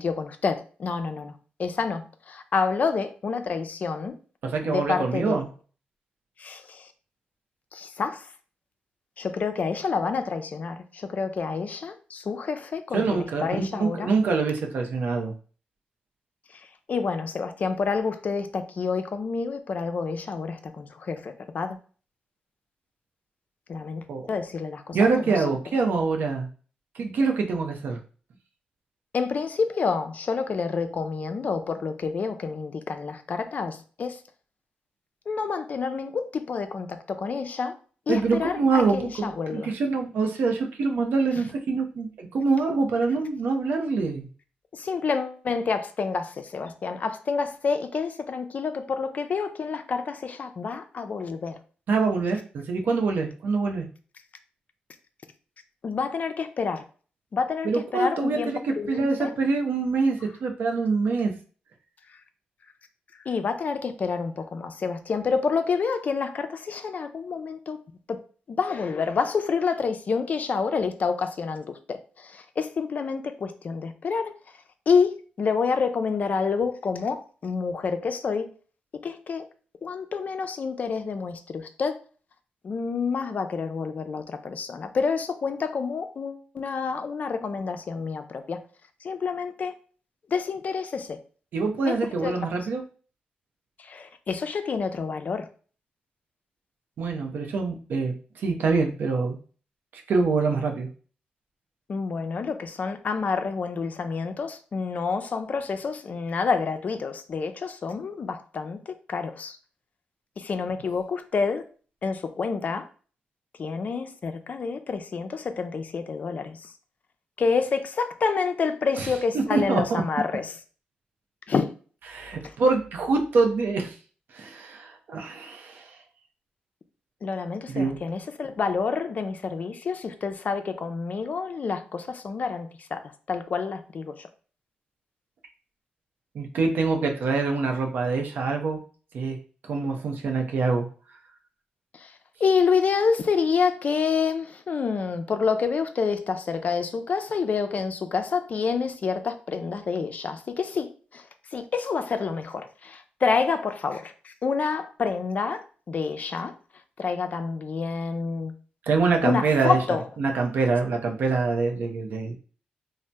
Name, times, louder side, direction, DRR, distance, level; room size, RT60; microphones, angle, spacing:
voice 1, 0.0-1.3 1.6-4.2 4.6-5.4 6.4-6.9 7.7-8.2 9.2-14.1 16.9-21.8 23.7-25.6 29.1-34.2 35.3-37.8 38.1-39.7 44.7-51.6 55.8-56.8 57.3-58.5 58.8-59.3 63.3-67.8 68.1-68.2 68.5-74.3 74.9-78.5 79.0-79.5 79.8-82.0 82.6-88.6 89.0-89.7 90.3-91.2 91.9-92.3 93.8-95.5 101.9-109.6 110.4-111.6 112.0-112.9 113.6-116.7 117.4-120.5 121.5-121.7 127.2-134.3 141.9-142.1 142.4-151.2 151.5-156.5 157.0-158.5 159.2-160.1, left 5 dB, 55° left, 8 dB, 0.4 m, -28 dB
voice 2, 4.4-5.5 12.9-15.3 24.1-24.3 24.9-26.5 27.0-28.0 38.1-44.3 51.9-53.9 57.6-61.3 91.5-92.8 97.0-99.4 99.9-100.9 119.0-119.1 119.5-120.0 122.1-123.9 124.3-125.9 127.7-128.0 136.3-138.8 139.1-139.4 139.6-140.9 158.9-159.8 160.2-162.4, right 4 dB, 75° right, 3 dB, 0.5 m, -25 dB
2.7 x 2.0 x 3.3 m, 0.40 s
cardioid pair, 65°, 3 cm